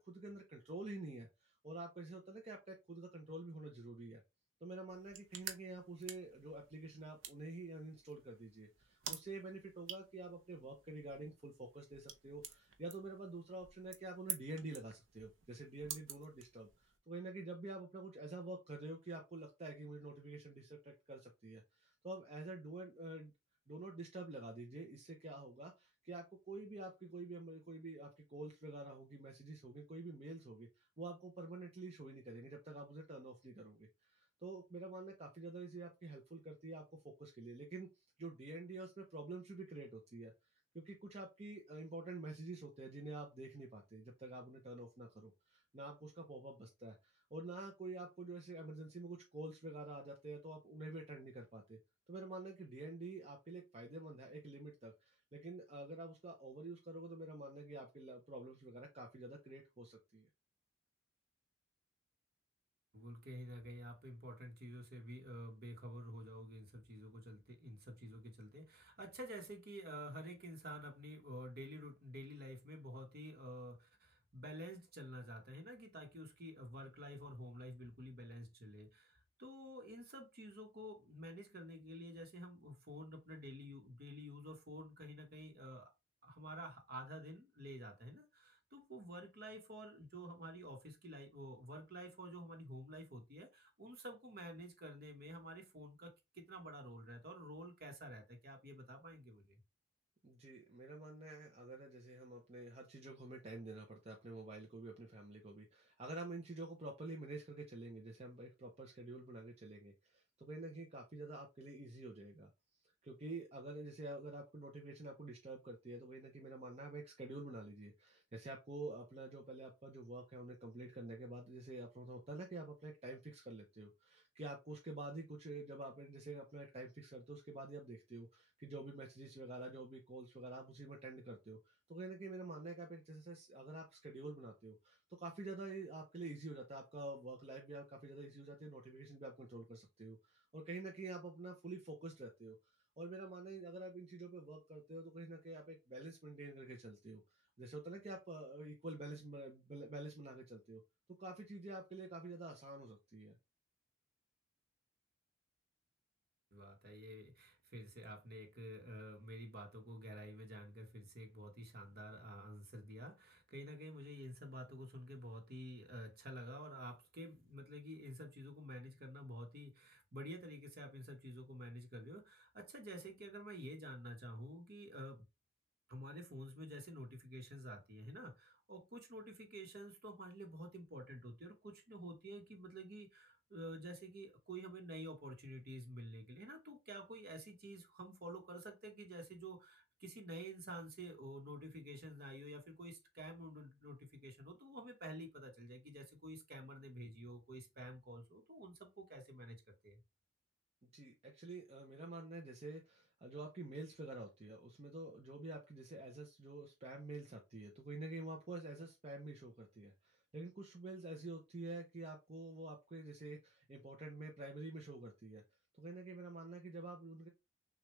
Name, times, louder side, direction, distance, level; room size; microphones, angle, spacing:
voice 1, 0.0-4.2 4.6-23.3 23.7-36.9 37.2-37.9 38.2-40.3 40.7-51.8 52.1-60.3 100.2-112.5 113.0-142.6 143.0-150.8 151.2-153.4 200.8-215.4 215.8-217.3, right 2 dB, 35° right, 0.7 m, -49 dB
sound 1, 4.9-17.0, right 8 dB, 85° right, 0.8 m, -51 dB
voice 2, 62.9-85.9 86.2-99.6 156.5-175.2 175.9-200.0, equal, 50° right, 1.2 m, -50 dB
6.3 x 2.5 x 3.1 m
head